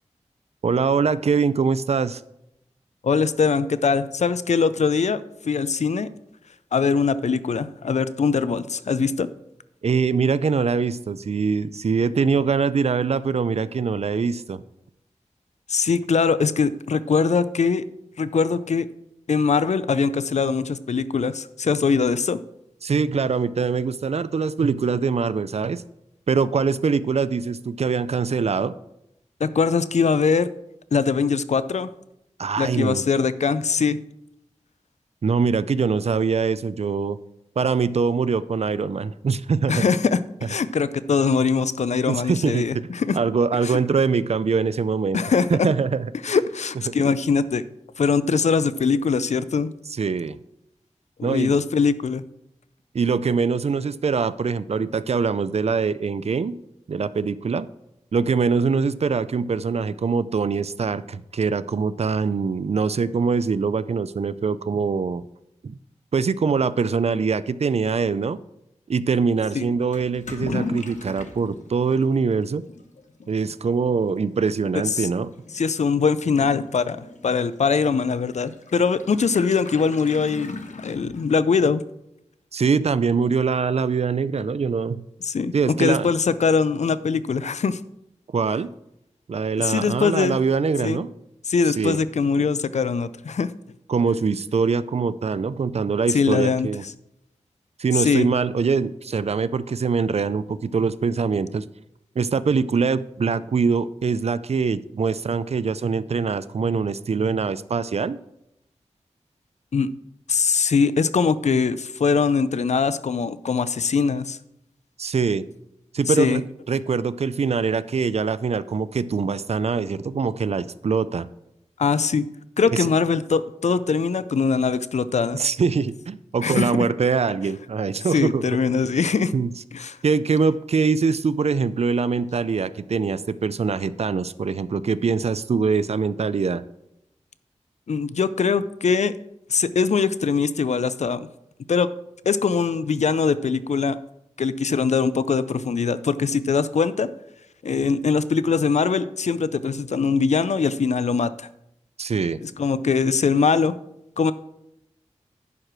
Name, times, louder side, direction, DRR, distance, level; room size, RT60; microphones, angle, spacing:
voice 1, 0.6-2.2 9.8-14.6 22.8-25.8 26.3-28.7 32.4-33.0 35.2-37.2 37.6-39.8 42.1-42.9 43.1-45.2 45.5-46.1 46.9-47.0 50.0-50.4 51.2-51.5 52.9-56.6 56.9-57.7 58.1-65.2 65.6-65.8 66.1-68.4 68.9-72.6 73.3-75.3 82.5-85.0 85.5-86.1 88.3-88.7 89.3-91.1 91.8-92.0 93.9-96.8 97.8-101.6 102.2-108.2 115.0-115.5 115.9-121.3 122.7-122.9 125.3-128.4 129.3-129.5 130.0-136.6 152.0-152.4, right 5 dB, 60° right, 16 dB, 0.4 m, -23 dB
voice 2, 3.0-5.2 5.5-6.1 6.7-9.3 15.7-17.8 18.2-18.9 19.3-22.4 29.4-30.5 30.9-31.9 32.6-34.0 39.7-43.2 43.6-43.8 45.1-45.7 46.2-47.6 48.0-49.7 51.2-52.2 69.5-69.6 74.9-75.1 75.5-77.0 77.2-80.5 80.8-81.8 85.2-87.8 89.6-90.4 90.8-91.0 91.5-93.5 96.1-96.7 97.9-98.3 109.7-109.9 110.3-114.4 116.1-116.4 121.8-122.3 122.6-125.4 126.4-126.8 128.1-129.3 129.7-130.0 137.9-139.1 139.5-141.3 141.7-141.9 142.3-144.0 144.4-147.1 147.6-151.5 152.4-153.7 154.2-154.3, left 5 dB, 70° left, 15 dB, 0.5 m, -22 dB
Toilet flush / Liquid, 69.9-81.6, left 3 dB, 85° left, 1.0 m, -38 dB
11.0 x 4.9 x 6.0 m, 0.82 s
wide cardioid pair, 65°, 12 cm